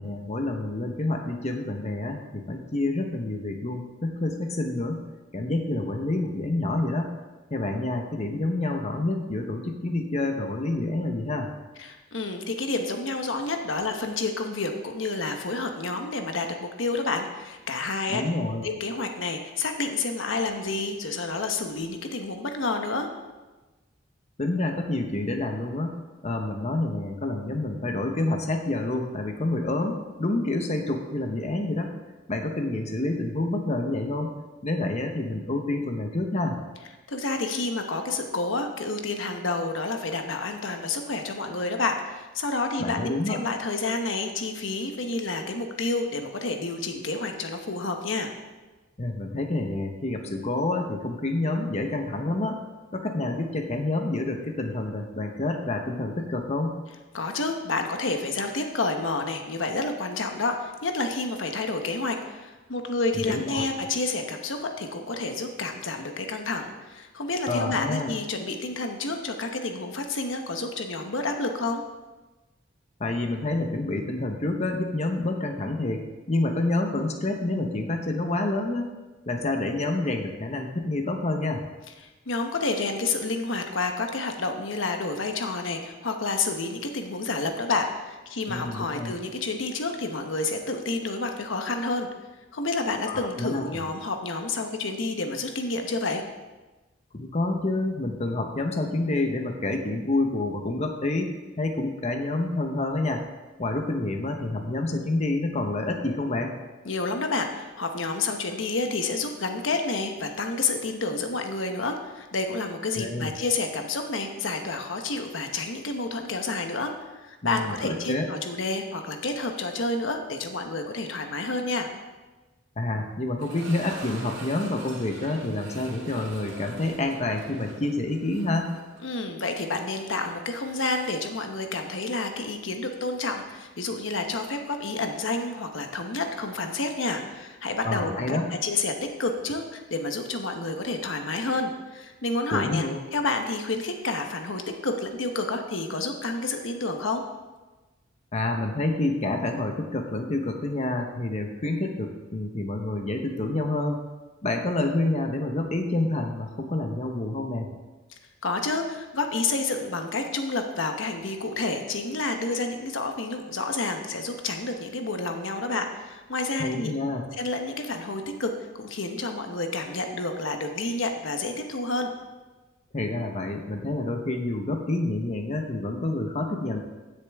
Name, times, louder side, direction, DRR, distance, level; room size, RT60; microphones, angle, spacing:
voice 1, 0.0-5.0 5.3-7.1 7.5-11.5 18.1-18.6 24.4-26.0 26.2-31.9 32.3-34.3 34.6-36.6 42.8-43.4 49.0-52.6 52.9-56.8 63.1-63.7 67.5-68.1 73.0-78.9 79.3-81.6 88.5-89.1 93.1-93.8 97.1-103.2 103.6-106.5 113.0-113.3 117.4-118.3 122.8-128.7 137.8-138.4 142.5-143.0 148.3-154.0 154.4-157.7 166.6-167.2 172.9-176.8, left 2 dB, 35° left, 4 dB, 0.9 m, -28 dB
voice 2, 11.8-18.2 18.6-23.1 37.1-48.3 57.1-71.8 82.3-92.1 92.5-96.2 106.8-116.9 117.2-121.9 129.0-138.9 139.2-147.2 158.4-166.9 167.4-168.5 168.8-172.1, left 3 dB, 85° left, 5 dB, 1.0 m, -29 dB
sound 1, 123.4-132.3 132.6-132.7 133.3-133.4 136.0-136.1, right 2 dB, 70° right, 2.4 m, -44 dB
15.5 x 6.8 x 3.5 m, 1.2 s
head